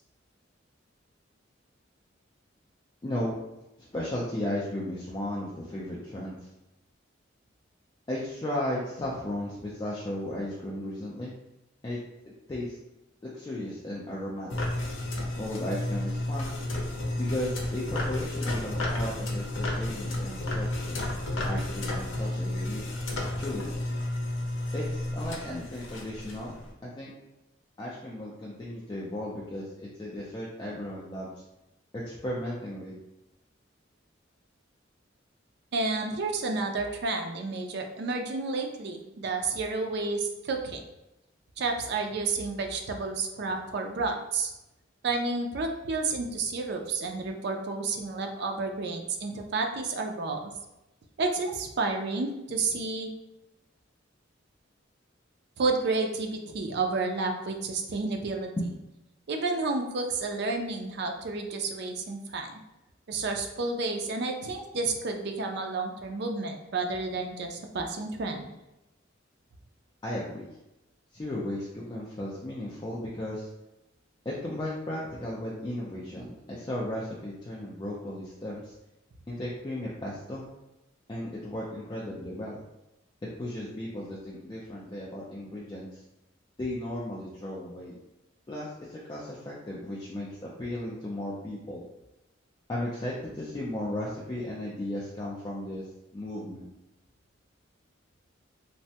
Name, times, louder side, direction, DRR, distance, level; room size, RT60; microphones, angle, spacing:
voice 1, 3.0-3.4 3.8-6.4 8.1-11.3 11.8-12.0 12.5-12.8 13.2-14.6 15.4-16.6 17.2-21.0 21.4-22.8 23.4-23.8 24.7-27.1 27.8-31.3 31.9-32.9 70.0-70.5 71.1-73.5 74.3-78.7 79.3-80.4 81.1-82.6 83.4-86.0 86.6-87.9 88.5-91.8 92.7-95.8 96.1-96.6, left 1 dB, 20° left, -5 dB, 0.4 m, -35 dB
sound 1, 14.5-26.7, left 1 dB, 85° left, 0.6 m, -32 dB
voice 2, 35.7-40.8 41.6-44.5 45.0-50.5 51.2-53.1 55.6-58.5 59.3-62.6 63.1-68.5, right 3 dB, 60° right, 3 dB, 0.4 m, -31 dB
3.2 x 2.1 x 2.7 m, 0.94 s
head